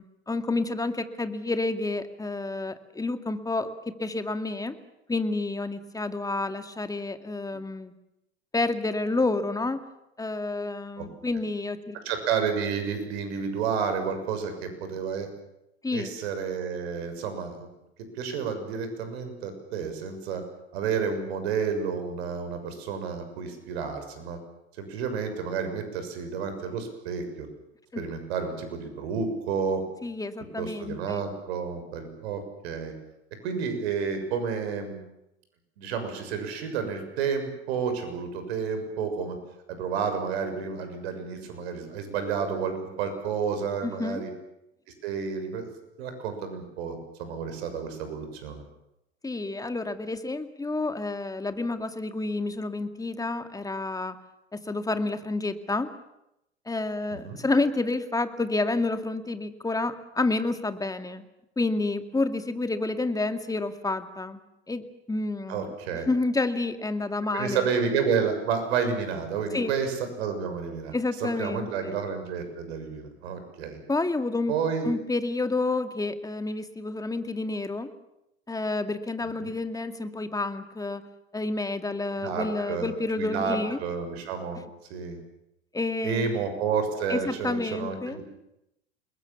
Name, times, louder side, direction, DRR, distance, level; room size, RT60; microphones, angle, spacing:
voice 1, 0.0-4.8 5.1-7.9 8.5-9.8 10.2-12.0 15.8-16.1 27.9-28.0 30.0-31.2 43.8-44.2 49.2-54.2 54.5-55.9 56.7-61.2 61.6-64.4 64.7-65.7 66.0-67.7 69.5-69.7 70.9-72.0 73.9-74.6 74.8-77.9 78.5-81.0 81.3-83.8 85.7-86.4 87.1-88.2, left 2 dB, 10° left, 9 dB, 2.2 m, -29 dB
voice 2, 12.0-15.3 15.9-17.7 18.1-20.4 20.7-24.4 24.9-27.5 28.0-29.8 30.6-32.9 33.4-35.0 35.8-39.4 39.7-44.3 45.0-45.7 46.0-48.6 57.1-57.4 65.5-66.1 67.3-73.8 74.5-74.9 79.2-79.5 82.2-82.9 83.2-84.6 84.9-85.2 86.0-88.2, right 6 dB, 70° right, 8 dB, 6.6 m, -30 dB
28.5 x 21.5 x 7.2 m, 0.85 s
hypercardioid pair, 85°, 33 cm